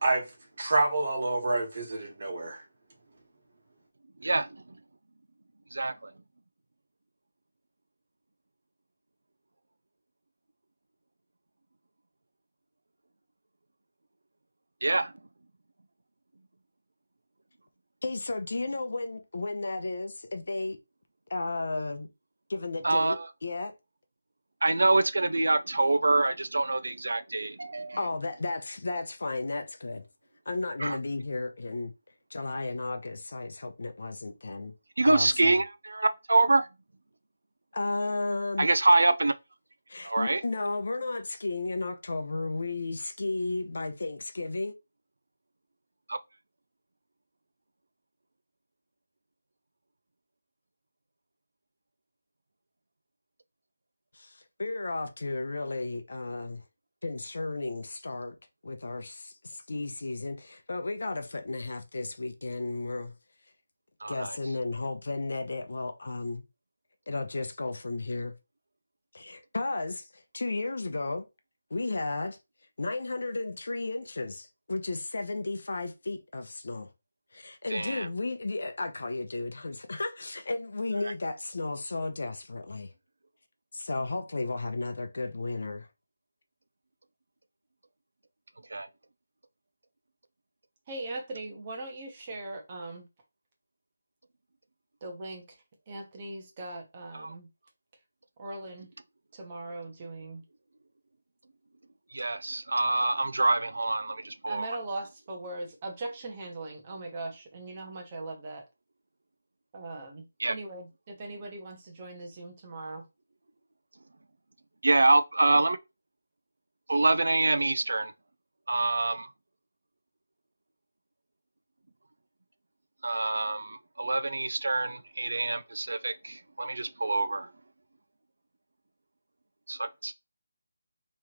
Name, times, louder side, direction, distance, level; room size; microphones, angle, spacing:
voice 1, 0.6-2.6, right 2 dB, 40° right, 1.4 m, -27 dB
voice 2, 5.7-6.1 14.8-15.1 22.8-23.3 24.6-28.0 30.8-31.0 35.0-36.7 38.6-39.3 40.0-40.4 46.1-46.2 64.0-64.4 77.7-78.1 88.7-88.9 97.2-97.3 102.1-104.7 110.4-110.5 114.8-115.8 116.9-118.1 118.7-119.3 123.0-127.5 129.7-130.1, right 2 dB, 90° right, 0.4 m, -25 dB
voice 3, 18.0-20.8 21.3-22.1 22.5-23.7 28.0-30.0 30.5-31.9 32.3-34.7 35.0-35.5 37.7-38.7 39.9-44.8 54.1-56.6 57.0-58.4 58.6-63.1 64.1-66.4 67.1-68.3 69.1-71.2 71.7-72.4 72.8-76.9 77.3-82.9 83.7-85.9, left 3 dB, 55° left, 0.7 m, -34 dB
voice 4, 90.9-93.1 95.0-95.6 95.9-97.5 98.4-98.9 99.3-100.4 104.5-108.6 109.7-113.0, right 2 dB, 20° right, 0.9 m, -40 dB
3.6 x 3.1 x 3.0 m
figure-of-eight pair, 175°, 0 cm